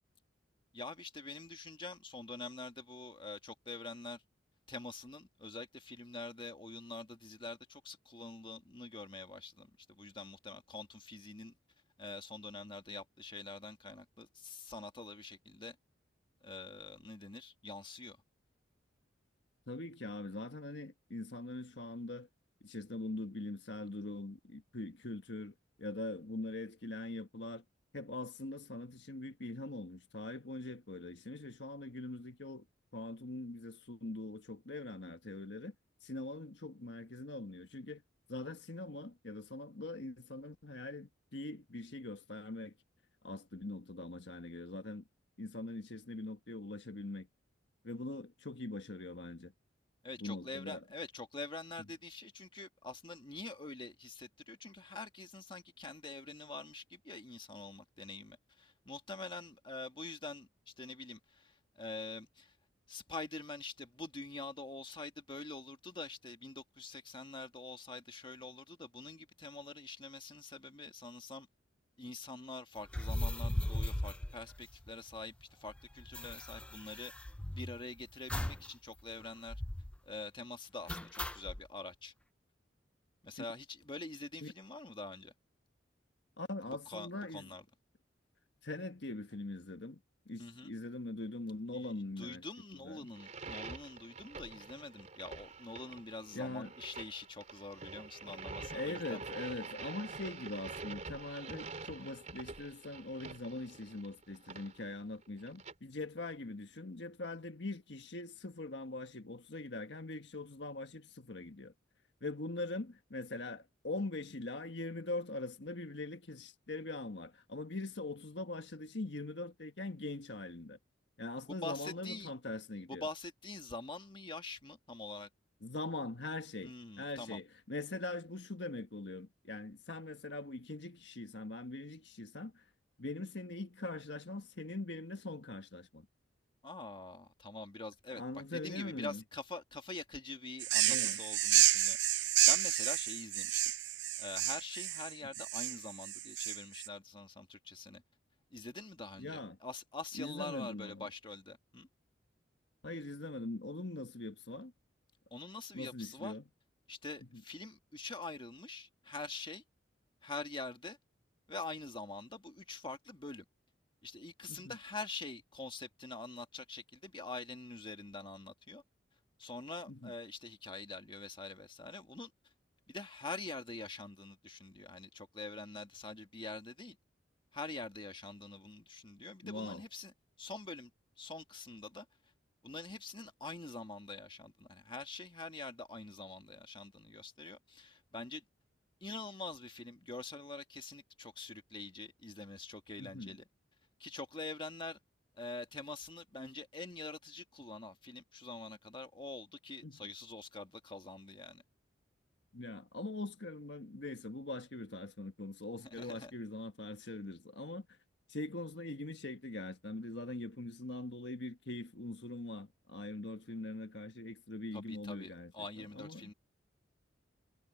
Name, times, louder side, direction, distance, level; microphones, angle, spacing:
voice 1, 0.7-4.2 4.7-11.6 12.0-15.7 16.4-18.2 50.0-62.5 62.9-71.5 72.0-77.1 77.5-79.6 80.0-82.1 83.2-85.3 86.7-87.6 90.4-90.7 91.7-99.2 121.5-122.3 122.9-125.3 126.6-127.4 136.6-138.2 138.5-143.7 144.2-148.0 148.5-151.9 155.3-156.3 156.9-159.6 160.2-161.0 161.5-163.4 164.0-168.8 169.4-172.3 172.9-177.0 177.5-180.1 180.4-180.9 181.2-182.0 182.6-188.4 189.0-193.5 194.0-195.0 195.4-201.6 205.8-206.3 214.7-216.3, left 3 dB, 25° left, 1.6 m, -46 dB
voice 2, 19.7-22.3 22.6-27.6 27.9-32.6 32.9-35.7 36.0-38.0 38.3-42.7 43.2-45.0 45.4-47.3 47.8-49.5 50.2-50.8 84.4-84.5 86.4-87.5 88.6-90.0 90.3-92.4 92.7-93.1 96.3-96.7 98.7-111.7 112.2-120.8 121.2-123.1 125.6-132.6 133.0-136.1 138.1-139.2 140.8-141.2 149.2-149.6 150.2-151.1 152.8-154.7 155.7-156.4 157.3-157.4 164.5-164.8 169.9-170.1 179.4-179.8 193.0-193.4 199.8-200.0 202.5-207.9 208.3-215.5 215.8-216.3, left 2 dB, 65° left, 1.4 m, -42 dB
sound 1, 72.8-75.1 75.4-75.5 75.7-77.8 78.3-78.7 79.0-79.1 79.5-80.0 80.9-81.6, left 1 dB, 5° left, 0.3 m, -38 dB
sound 2, 93.1-105.7, right 4 dB, 40° right, 3.3 m, -47 dB
sound 3, 140.6-146.9, right 13 dB, 70° right, 0.8 m, -30 dB
head